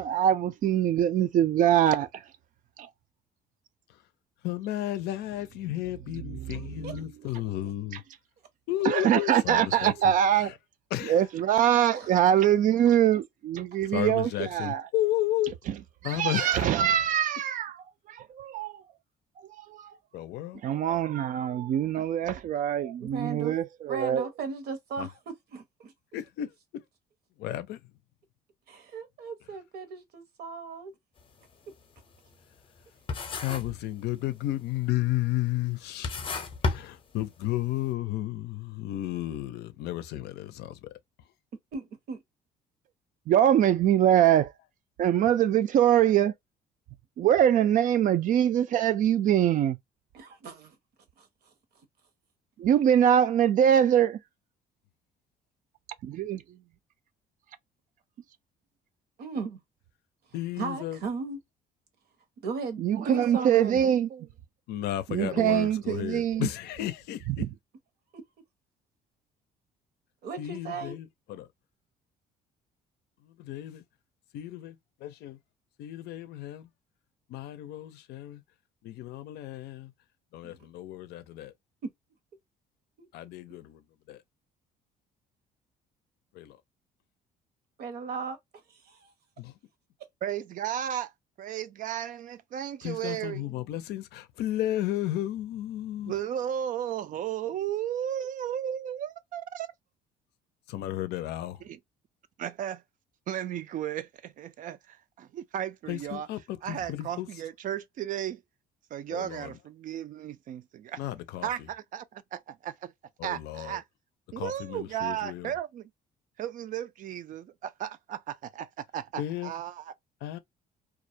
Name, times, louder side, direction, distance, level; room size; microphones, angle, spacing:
voice 1, 0.0-2.2 2.8-2.9 6.2-7.0 8.8-10.5 11.0-14.8 15.7-15.8 16.0-17.8 18.1-18.8 19.4-20.0 20.6-24.3 43.3-44.5 45.0-46.3 47.2-49.8 52.6-54.2 56.0-56.6 62.8-64.3 65.1-66.5 67.3-67.5 90.2-91.1 91.4-93.4 96.1-99.7 102.4-102.8 103.3-104.8 105.2-106.3 106.6-108.4 108.9-111.0 111.4-112.0 112.3-112.7 113.2-113.8 114.3-115.8 116.4-118.7 118.9-119.7, right 10 dB, 50° right, 0.4 m, -26 dB
voice 2, 4.4-8.0 8.7-10.1 10.4-10.5 10.9-11.2 13.9-15.5 16.0-16.8 20.1-20.6 25.0-25.1 26.1-26.8 27.4-27.8 33.4-36.1 36.6-40.9 60.3-61.0 64.7-67.4 70.4-71.5 73.2-73.8 74.3-74.8 75.0-75.4 75.8-76.7 77.3-78.4 78.8-79.9 80.3-81.5 83.1-83.8 84.1-84.2 86.3-86.6 89.4-89.5 92.8-96.2 100.7-101.6 105.9-107.4 109.1-109.6 111.0-111.7 113.2-113.8 114.4-115.5 119.2-119.5 120.2-120.4, left 14 dB, 80° left, 0.5 m, -33 dB
voice 3, 23.0-23.6 23.9-25.9 28.7-30.9 41.7-42.2 50.1-50.7 51.2-51.3 59.2-59.6 60.6-61.4 62.4-63.9 68.1-68.2 70.2-70.9 80.4-80.5 83.0-83.1 87.8-88.4 88.9-89.1, right 4 dB, 70° right, 0.9 m, -36 dB
sound 1, 31.2-31.4 31.8-32.8 33.1-33.9 34.1-34.7 35.3-35.4 35.9-37.6, left 4 dB, 30° left, 0.6 m, -32 dB
2.3 x 2.1 x 2.6 m
cardioid pair, 110°, 17 cm